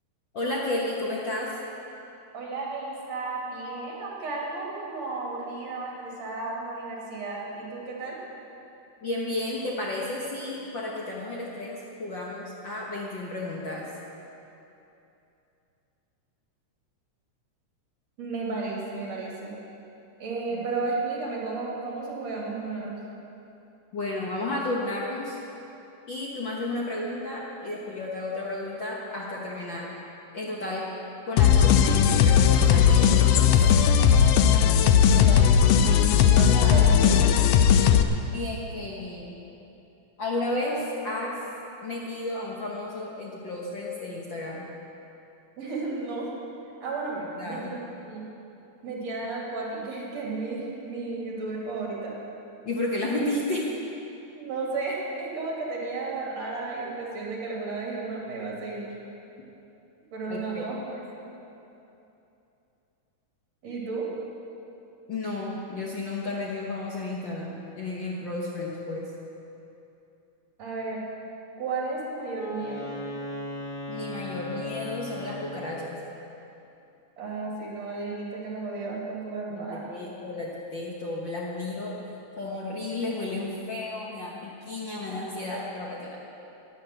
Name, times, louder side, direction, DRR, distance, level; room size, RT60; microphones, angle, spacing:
voice 1, 0.3-1.6 9.0-13.9 20.5-20.6 23.9-25.4 26.1-29.9 30.3-30.9 31.3-33.6 38.3-39.3 40.2-41.4 41.8-44.7 47.1-47.7 52.6-53.7 60.3-60.6 65.1-69.0 73.9-76.0 79.5-82.0 82.4-86.2, left 2 dB, 50° left, -4 dB, 1.6 m, -32 dB
voice 2, 2.3-8.2 18.2-19.5 20.2-23.0 34.9-35.5 36.2-37.3 45.6-46.3 46.8-47.2 47.4-48.3 48.8-52.1 54.4-58.9 60.1-61.0 63.6-64.1 70.6-71.1 71.6-72.9 77.2-79.9, right 3 dB, 60° right, -3 dB, 3.6 m, -33 dB
sound 1, 31.4-38.0, left 8 dB, 80° left, 1.4 m, -18 dB
Wind instrument woodwind instrument, 72.3-76.0, equal, 15° left, 1.6 m, -37 dB
12.0 x 11.0 x 7.9 m, 2.9 s
omnidirectional pair, 3.4 m